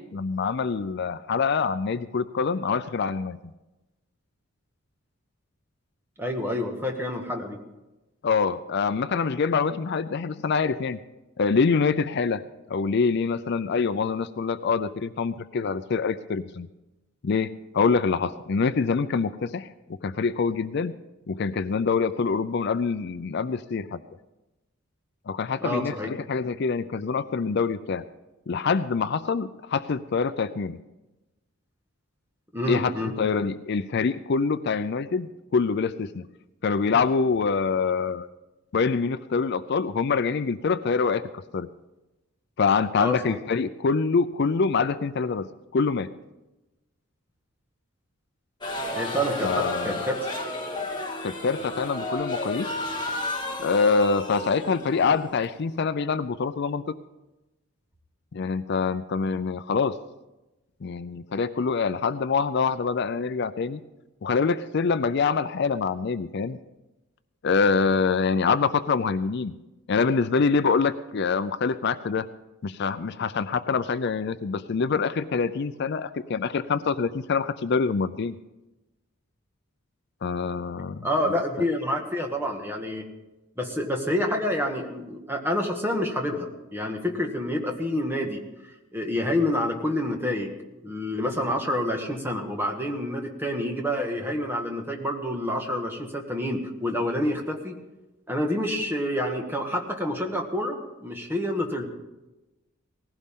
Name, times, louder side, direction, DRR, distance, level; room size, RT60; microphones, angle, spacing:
voice 1, 0.0-3.4 8.2-11.0 11.4-12.4 12.7-16.7 17.2-19.7 20.0-20.9 21.3-24.0 25.3-28.0 28.5-30.8 32.7-36.3 36.6-38.3 38.7-41.7 42.6-46.1 49.4-50.0 51.2-52.7 53.6-57.0 58.3-60.0 60.8-63.8 64.2-66.6 67.4-69.5 69.9-72.3 72.6-78.4 80.2-81.1, left 5 dB, 55° left, 12 dB, 0.4 m, -25 dB
voice 2, 6.2-7.6 25.6-26.1 32.5-33.1 43.0-43.4 48.9-50.1 81.0-83.0 83.6-90.5 90.8-97.8 98.3-101.9, left 1 dB, 10° right, 2 dB, 1.6 m, -28 dB
sound 1, 48.6-55.8, left 1 dB, 20° left, 1.7 m, -32 dB
19.0 x 16.0 x 3.7 m, 1.0 s
head